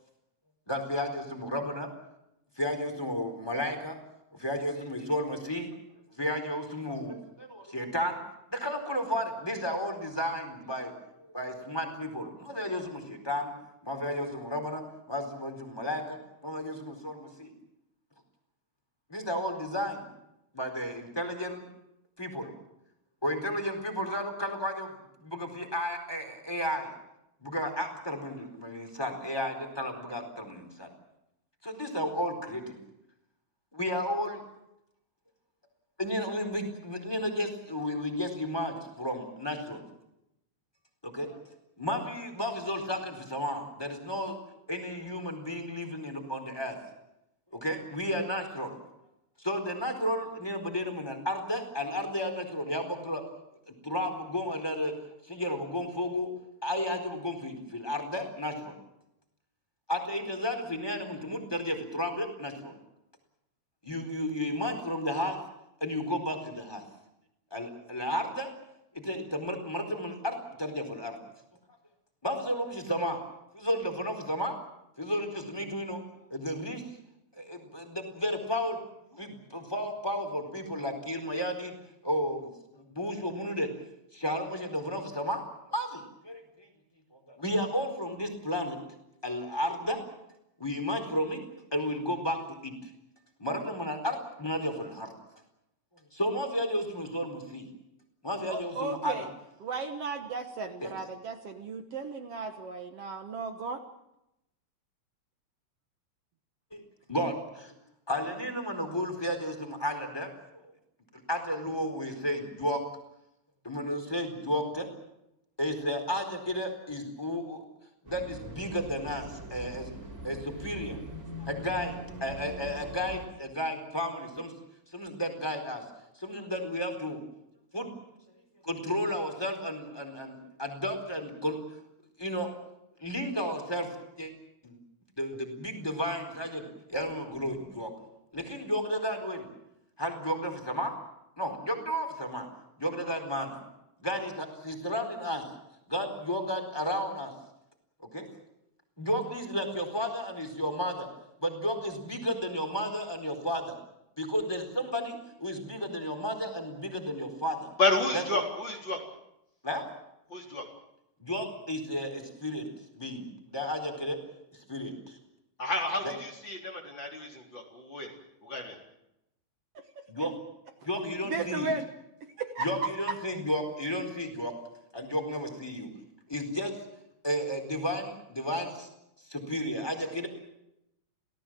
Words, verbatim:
قال في حاجه اسمه ربنا، في حاجه اسمه ملائكه، وفي حاجه اسمه يسوع المسيح، وفي حاجه اسمه شيطان. ده كلام كله فارغ. These are all designed by by smart people. ما في حاجه اسمه شيطان، ما في حاجه اسمه ربنا، ما في حاجه اسمه ملائكه، ما في حاجه اسمه يسوع المسيح. These are all designed by the intelligent people. Or intelligent people زادوا كانوا قاعدين بقى في A I بقى أكثر من الإنسان. A I ده طلب بقى أكثر من الإنسان. So these are all created. We are all, and you know, we, we, we, you know, just we, we just emerge from natural. Okay? Mavi, Mavi is all sacred for Sama. There is no any human being living in, on the earth. Okay? We are natural. So the natural, you know, بدينا من الأرض. الأرض هي natural. يا بكرة تراب بقوم على شجرة بقوم فوقه. أي حاجة بقوم في في الأرض natural. حتى إذا زاد في النهاية من تموت ترجع في التراب natural. You you you emerge from the heart and you go back to the heart. الأرض إنت مرت من الأرض ترجع في الأرض. ما في زول مش السماء. في زول دفنه في السماء. في زول تسميته إنه the rich, the very powerful powerful people like Kir Mayadi or Bush or Munude. شعروا مش دفنه في السماء. ما في. We are all from this planet. الأرض. We emerge from it and we'll go back to it. مرنا من الأرض نرجع في الأرض. So ما في حاجة اسمه يسوع المسيح. ما في حاجة اسمه Okay. Why not Jackson, brother Jackson? You telling us right now, no God? God. الذين لما نقول في حاجة اسمه الله ده, حتى لو we say joke, لما say joke ده, is حاجة كده is that is bigger than us, a, a superior. A guide, a, a, a guide, a guide family, something, something that guide us, something that we have to put, control ourselves and, and, and adopt and, you know, link ourselves. The, the, the big divine, such a young growing joke. Lekin joke the God win. Had joke the Sama? No, joke the Sama. Joke the God man. God is, is surrounding us. God joke around us. Okay? Joke is like your father and is your mother. But God is bigger than your mother and your father. Because there is somebody who is bigger than your mother and bigger than your father. But who is Job? Who is Job? Huh? Who is Job? Job is a spirit being. The other spirit. How, how did you see them at the Nadi is in Job? Who win? Who got it? Job. Job, you don't see it. Job, you don't see Job. You don't see Job. And Job never see you. It's just a, a divine, divine superior.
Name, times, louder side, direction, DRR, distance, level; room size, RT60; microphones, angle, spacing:
voice 1, 0.7-1.9 2.6-4.0 4.3-5.7 6.1-8.2 8.5-10.9 11.3-13.5 13.8-17.5 19.1-20.1 20.5-21.6 22.2-22.5 23.2-24.9 25.2-26.9 27.4-30.9 31.6-32.8 33.7-34.4 36.0-39.8 41.0-41.4 41.8-44.4 44.7-46.8 47.5-48.8 49.4-53.2 53.8-54.9 55.2-56.3 56.6-58.8 59.9-62.8 63.8-65.4 65.8-66.8 67.5-68.5 69.0-71.2 72.2-73.2 73.5-74.6 75.0-76.0 76.3-76.8 77.3-78.8 79.1-81.7 82.0-83.7 84.1-86.7 87.1-88.8 89.2-90.0 90.6-91.4 91.7-92.7 93.4-95.1 96.1-97.7 98.2-99.3 100.8-100.9 106.7-106.8 107.1-107.8 108.1-110.3 110.6-110.7 111.3-112.8 113.6-114.9 115.6-117.6 118.0-119.9 120.2-121.0 121.4-124.5 124.9-125.8 126.2-127.2 127.7-127.9 128.6-131.6 132.2-132.5 133.0-134.3 134.6-134.8 135.2-137.9 138.3-139.5 140.0-140.9 141.4-142.5 142.8-143.6 144.0-145.5 145.9-147.3 148.1-148.3 149.0-151.1 151.4-153.8 154.2-157.7 158.1-158.2 159.6-159.8 161.2-162.7 162.9-164.2 164.5-165.2 166.0-166.1 170.1-170.3 170.8-171.7 172.6-174.5 174.9-175.9 176.3-176.7 177.2-178.9 179.2-180.3, equal, 5° left, 5 dB, 4.2 m, -33 dB
voice 2, 98.5-99.3 99.6-103.8 169.8-170.3 171.2-171.9 172.2-173.2, right 4 dB, 60° right, 5 dB, 2.2 m, -35 dB
sound 1, 118.1-123.3, right 1 dB, 25° right, 3.6 m, -42 dB
voice 3, 157.8-159.0 160.3-160.7 165.6-168.1 168.4-168.8, left 2 dB, 40° left, 0 dB, 4.6 m, -30 dB
28.0 x 18.0 x 7.6 m, 0.85 s
omnidirectional pair, 3.4 m